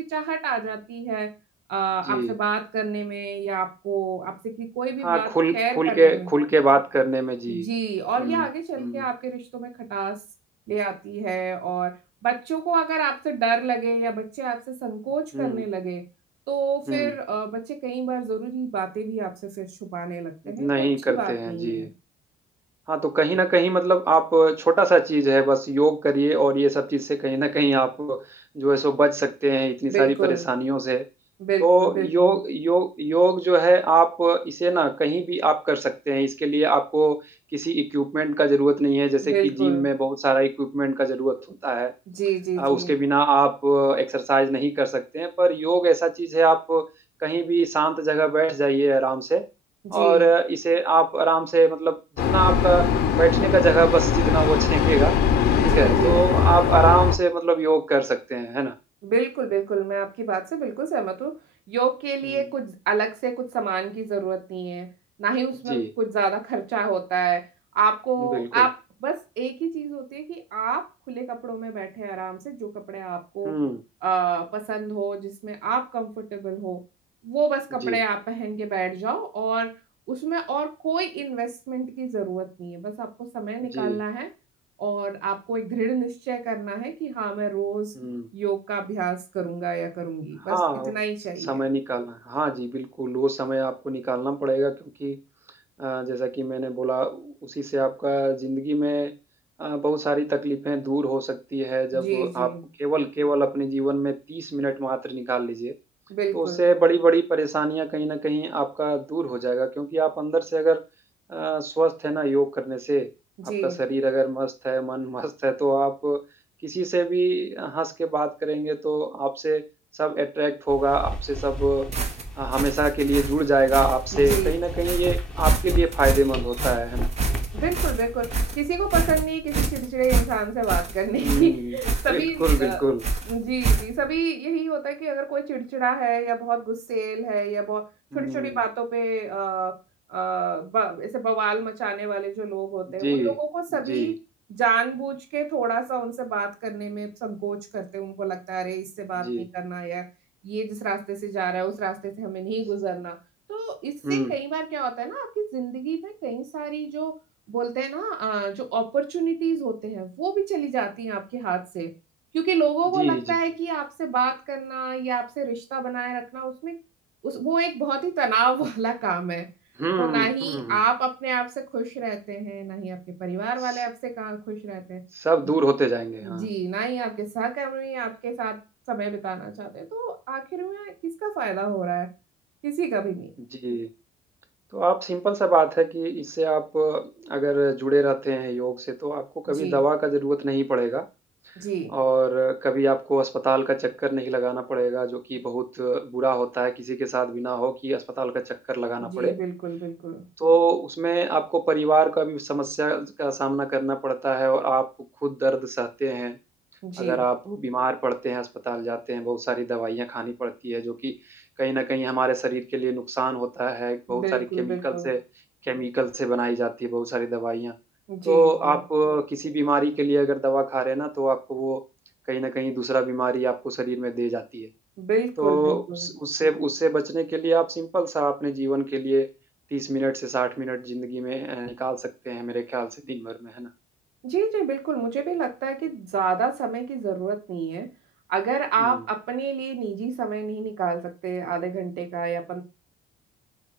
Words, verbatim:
हिचकिचाहट आ जाती है अ, आपसे जी। बात करने में या आपको आपसे की कोई भी हाँ, बात खुल शेयर खुल के करने में। खुल के बात करने में, जी। जी, और ये हुँ, आगे चल के हुँ। आपके रिश्तों में खटास ले आती है और बच्चों को अगर आपसे डर लगे या बच्चे आपसे संकोच करने हुँ। लगे, तो फिर हुँ। अ, बच्चे कई बार ज़रूरी बातें भी आपसे फिर छुपाने लगते हैं, जो नहीं अच्छी करते बात हैं, नहीं है। जी। हाँ, तो कहीं न कहीं मतलब आप छोटा-सा चीज़ है बस योग करिए और ये सब चीज़ से कहीं न कहीं आप जो है सो बच सकते हैं इतनी सारी बिल्कुल। परेशानियों से। बिल्कुल, तो बिल्कुल। योग योग योग जो है आप इसे ना कहीं भी आप कर सकते हैं, इसके लिए आपको किसी इक्विपमेंट का ज़रूरत नहीं है, जैसे कि जिम बिल्कुल। में बहुत सारा इक्विपमेंट का ज़रूरत होता है। जी, जी, अ, उसके जी। बिना आप एक्सरसाइज़ नहीं कर सकते हैं, पर योग ऐसा चीज़ है आप कहीं भी शांत जगह बैठ जाइए आराम से और जी। इसे आप आराम से मतलब जितना आपका बैठने का जगह बस जितना वो छेकेगा, ठीक है? जी, तो जी। आप आराम से मतलब योग कर सकते हैं, है ना? बिल्कुल, बिल्कुल, मैं आपकी बात से बिल्कुल सहमत हूँ। योग के लिए हुँ। कुछ अलग से कुछ सामान की ज़रूरत नहीं है, ना ही उसमें जी। कुछ ज़्यादा खर्चा होता है। आपको बिल्कुल। आप बस एक ही चीज़ होती है कि आप खुले कपड़ों में बैठे आराम से, जो कपड़े आपको हुँ। अ, पसंद हो, जिसमें आप कंफर्टेबल हो, वो बस कपड़े जी। आप पहन के बैठ जाओ और उसमें और कोई इन्वेस्टमेंट की ज़रूरत नहीं है। बस आपको समय जी। निकालना है और आपको एक दृढ़ निश्चय करना है कि हाँ, मैं रोज़ हुँ। योग का अभ्यास करूँगा या करूँगी, बस हाँ, इतना ही स चाहिए। समय निकालना है। हाँ जी, बिल्कुल, वो समय आपको निकालना पड़ेगा क्योंकि अ, जैसा कि मैंने बोला उसी से आपका ज़िंदगी में अ, बहुत सारी तकलीफ़ें दूर हो सकती है, जब जी, आप जी। केवल केवल अपने जीवन में तीस मिनट मात्र निकाल लीजिए, तो बिल्कुल। उससे बड़ी-बड़ी परेशानियाँ कहीं न कहीं आपका दूर हो जाएगा क्योंकि आप अंदर से अगर अ, स्वस्थ है ना योग करने से, आपका जी। शरीर अगर मस्त है, मन मस्त है, तो आप किसी से भी हँस के बात करेंगे तो आपसे सब अट्रैक्ट होगा, आपसे सब अ, हमेशा के लिए जुड़ जाएगा आपसे। कहीं जी। न कहीं ये आपके लिए फ़ायदेमंद होता है, है ना? बिल्कुल, बिल्कुल। किसी को पसंद नहीं है किसी चिड़चिड़े इंसान से बात करने की। हुँ, सभी बिल्कुल, अ, बिल्कुल। जी, जी, सभी यही होता है कि अगर कोई चिड़चिड़ा है या बहुत गुस्सैल है या बहुत छोटी-छोटी हुँ। बातों पे अ अ, ब ऐसे बवाल मचाने वाले जो लोग होते हैं, उन जी, लोगों को सभी जी। जानबूझ के थोड़ा-सा उनसे बात करने में संकोच करते हैं। उनको लगता है, अरे! इससे बात नहीं जी। करना या ये जिस रास्ते से जा रहा है, उस रास्ते से हमें नहीं गुज़रना। तो इससे हुँ। कई बार क्या होता है ना, आपकी ज़िंदगी में कई सारी जो बोलते हैं ना अ, जो अपॉर्च्युनिटीज़ होते हैं, वो भी चली जाती हैं आपके हाथ से। क्योंकि लोगों को जी, लगता है जी। कि आपसे बात करना या आपसे रिश्ता बनाए रखना उसमें उस वो एक बहुत ही तनाव वाला काम है। तो ना हुँ, ही हुँ, हुँ। आप अपने आप से खुश रहते हैं, ना ही आपके परिवार वाले आपसे कहाँ खुश रहते हैं। सब दूर होते जाएँगे, हाँ। जी, ना ही आपके सहकर्मी आपके साथ समय बिताना चाहते हैं, तो आखिर में किसका फ़ायदा हो रहा है? किसी का भी नहीं। जी। तो आप सिंपल सा बात है कि इससे आप अगर जुड़े रहते हैं योग से तो आपको कभी जी। दवा का ज़रूरत नहीं पड़ेगा जी। और कभी आपको अस्पताल का चक्कर नहीं लगाना पड़ेगा, जो कि बहुत बुरा होता है, किसी के साथ भी ना हो कि अस्पताल का चक्कर लगाना जी, पड़े। बिल्कुल, बिल्कुल। तो उसमें आपको परिवार का भी समस्या का सामना करना पड़ता है और आप खुद दर्द सहते हैं। अगर जी। आप बीमार पड़ते हैं, अस्पताल जाते हैं, बहुत सारी दवाइयाँ खानी पड़ती है, जो कि कहीं न कहीं हमारे शरीर के लिए नुकसान होता है। बहुत सारी बिल्कुल, केमिकल बिल्कुल। से केमिकल से बनाई जाती है बहुत सारी दवाइयाँ। जी, तो जी। आप किसी बीमारी के लिए अगर दवा खा रहे हैं ना, तो आपको वो कहीं न कहीं दूसरा बीमारी आपको शरीर में दे जाती है। बिल्कुल, तो बिल्कुल। उस उससे उससे बचने के लिए आप सिंपल सा अपने जीवन के लिए तीस मिनट से साठ मिनट ज़िंदगी में अ, निकाल सकते हैं मेरे ख़्याल से दिन भर में, है ना? जी, जी, बिल्कुल, मुझे भी लगता है कि ज़्यादा समय की ज़रूरत नहीं है। अगर आप हुँ। अपने लिए निजी समय नहीं निकाल सकते आधे घंटे का या पन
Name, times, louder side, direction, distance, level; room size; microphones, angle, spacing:
voice 1, 0.1-1.3 1.7-6.3 7.5-10.2 10.7-12.0 12.2-16.1 16.5-21.9 29.9-30.5 31.4-32.4 39.2-39.9 42.1-42.9 49.8-50.3 55.6-56.2 59.0-61.3 61.7-64.9 65.2-67.4 67.7-68.7 69.0-73.5 74.0-76.8 77.2-79.7 80.1-84.3 84.8-87.9 88.3-90.6 90.9-91.7 101.9-102.6 106.1-106.7 113.4-113.8 124.1-124.5 127.5-132.8 133.3-137.9 138.1-139.8 140.1-144.1 144.5-150.1 150.4-153.2 153.5-157.1 157.5-161.9 162.3-166.8 167.2-169.5 170.0-175.0 175.4-175.5 176.2-178.6 178.9-180.9 181.2-182.1 182.6-183.3 189.5-189.8 191.6-191.9 199.0-200.2 206.8-207.2 214.1-215.1 218.1-218.8 225.0-226.1 234.2-237.9 238.3-242.6, right 6 dB, 80° right, 0.8 m, -27 dB
voice 2, 5.0-7.7 8.2-8.5 8.8-9.0 15.3-15.6 16.9-17.1 20.5-21.9 22.9-31.0 31.6-37.2 37.5-41.9 42.6-46.9 47.2-49.5 49.9-52.0 52.3-52.9 53.2-55.2 55.6-58.7 65.7-65.9 68.3-68.7 73.4-73.8 77.8-78.0 83.7-84.0 88.0-88.3 90.5-90.9 91.5-95.2 95.8-99.1 99.6-102.5 102.8-105.7 106.3-110.8 111.3-113.1 113.6-116.2 116.6-119.7 120.0-121.9 122.4-127.1 131.2-131.7 132.1-133.0 138.1-138.6 143.0-143.3 143.9-144.1 149.2-149.4 154.0-154.3 162.9-163.2 169.8-170.8 173.6-173.8 175.1-176.5 183.6-183.9 184.7-191.0 191.9-199.4 200.4-204.9 205.2-206.4 207.0-215.2 215.6-217.7 218.2-221.8 222.3-224.7 225.4-229.3 229.7-233.7 238.8-239.0, right 3 dB, 15° right, 0.5 m, -23 dB
Vehicle, 52.2-57.2, left 7 dB, 70° left, 0.6 m, -20 dB
sound 1, 120.7-129.2, equal, 5° left, 0.8 m, -31 dB
sound 2, 121.9-134.1, right 4 dB, 40° right, 0.9 m, -26 dB
6.1 x 2.2 x 3.0 m
cardioid pair, 110°, 17 cm